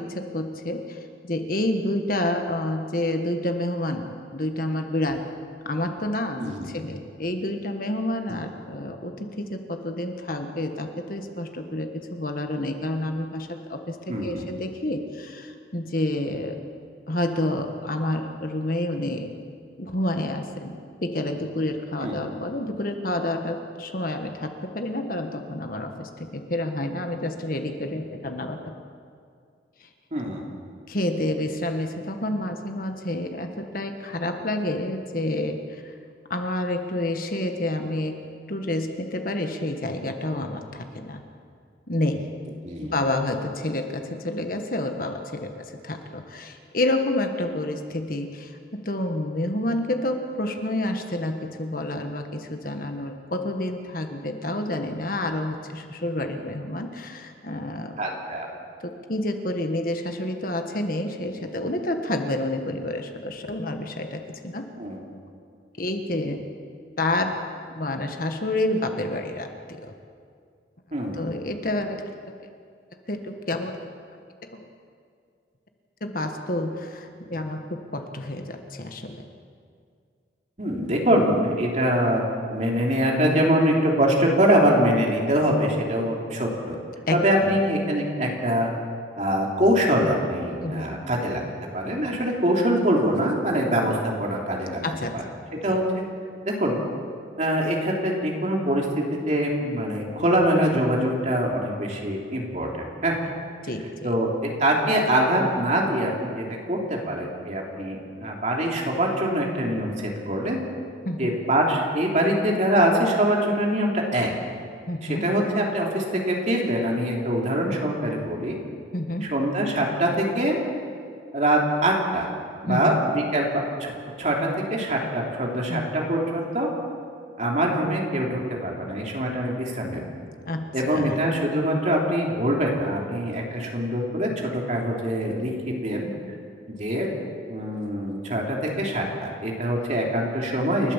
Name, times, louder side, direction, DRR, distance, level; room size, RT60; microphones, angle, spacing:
voice 1, 0.0-5.2 5.6-16.6 17.1-19.3 19.8-20.7 21.0-28.7 29.8-29.9 30.9-35.9 36.3-38.2 38.5-41.2 41.9-42.3 42.8-58.0 58.8-64.7 65.8-66.4 67.0-67.4 67.7-69.9 71.1-72.0 73.1-73.8 74.4-74.7 76.0-79.2 87.1-87.6 90.6-90.8 94.8-95.2 95.7-95.8 103.6-104.1 111.0-111.4 114.9-115.2 118.9-119.3 122.7-123.0 125.7-125.9 130.5-131.2, left 1 dB, 50° left, 5 dB, 1.5 m, -29 dB
voice 2, 14.1-14.4 22.0-22.1 30.1-30.4 42.6-42.9 58.0-58.5 64.8-65.0 70.9-71.2 80.6-82.2 82.5-86.8 87.1-88.7 89.2-91.4 91.7-94.8 95.1-95.2 95.6-96.0 96.4-96.8 97.4-98.8 99.3-103.1 104.0-110.6 111.2-114.3 115.0-118.6 119.2-120.6 121.3-122.3 122.6-123.9 124.2-126.7 127.4-130.0 130.7-136.1 136.7-137.1 137.5-140.9, equal, 40° right, -1 dB, 3.3 m, -24 dB
29.5 x 13.0 x 7.4 m, 2.2 s
head